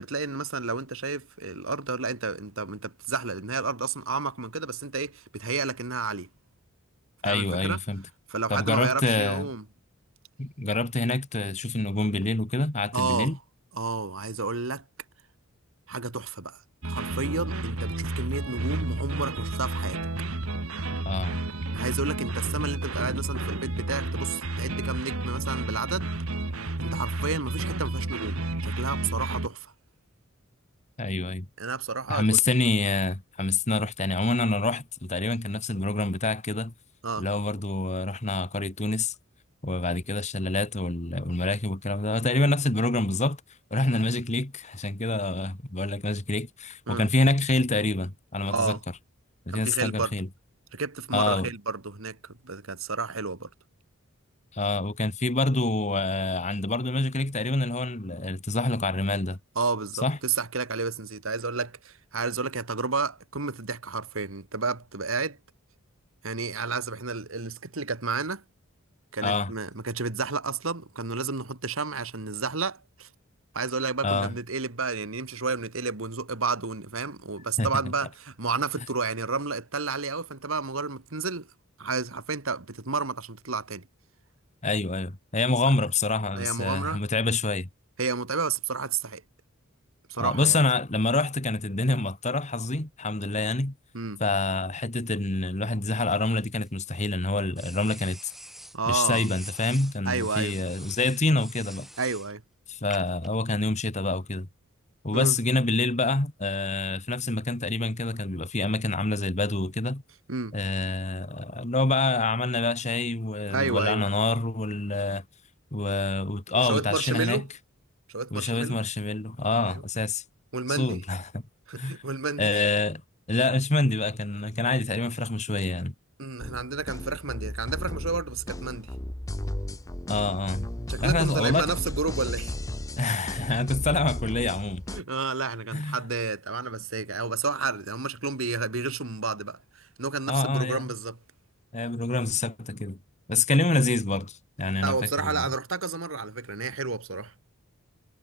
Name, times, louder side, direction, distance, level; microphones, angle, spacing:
voice 1, 0.0-6.3 7.2-7.8 8.3-9.6 12.9-13.3 13.7-14.8 15.9-16.6 16.8-20.0 21.7-26.1 26.8-29.7 31.6-32.4 37.0-37.3 46.9-47.1 48.5-48.8 49.5-50.1 50.7-53.5 59.6-65.4 66.2-68.4 69.1-73.1 73.5-81.5 81.8-83.8 86.3-87.0 88.0-89.2 90.1-90.6 93.9-94.2 98.7-99.3 100.1-100.5 102.0-102.4 105.1-105.4 110.3-110.5 113.5-114.1 116.5-117.4 118.1-118.8 119.7-119.8 120.5-121.0 121.7-122.6 126.2-128.9 130.9-132.5 134.9-141.2 144.8-147.3, right 4 dB, 70° right, 1.9 m, -31 dB
voice 2, 7.2-8.0 8.5-9.5 10.4-13.4 21.1-21.4 31.0-31.5 32.1-36.7 37.2-39.1 39.6-43.4 43.7-48.8 49.5-50.3 51.1-51.5 54.5-59.4 60.0-60.2 69.2-69.5 74.0-74.3 77.6-77.7 84.6-87.7 90.2-93.7 94.2-98.3 98.9-101.9 102.7-104.5 105.0-110.0 110.5-115.2 115.7-117.4 118.3-120.2 120.7-121.3 121.8-122.0 122.4-123.0 123.3-125.9 130.1-130.7 131.0-131.7 133.0-134.8 135.7-136.0 140.3-140.8 141.7-143.0 143.3-145.4, left 2 dB, 30° left, 1.9 m, -27 dB
blackbird and or crow, 16.8-29.5, right 2 dB, 90° right, 2.1 m, -31 dB
sound 1, 96.0-97.0 97.6-98.8 99.1-102.3 102.9-103.3, right 1 dB, ahead, 1.6 m, -45 dB
sound 2, 126.4-135.0, left 1 dB, 15° left, 1.1 m, -35 dB
head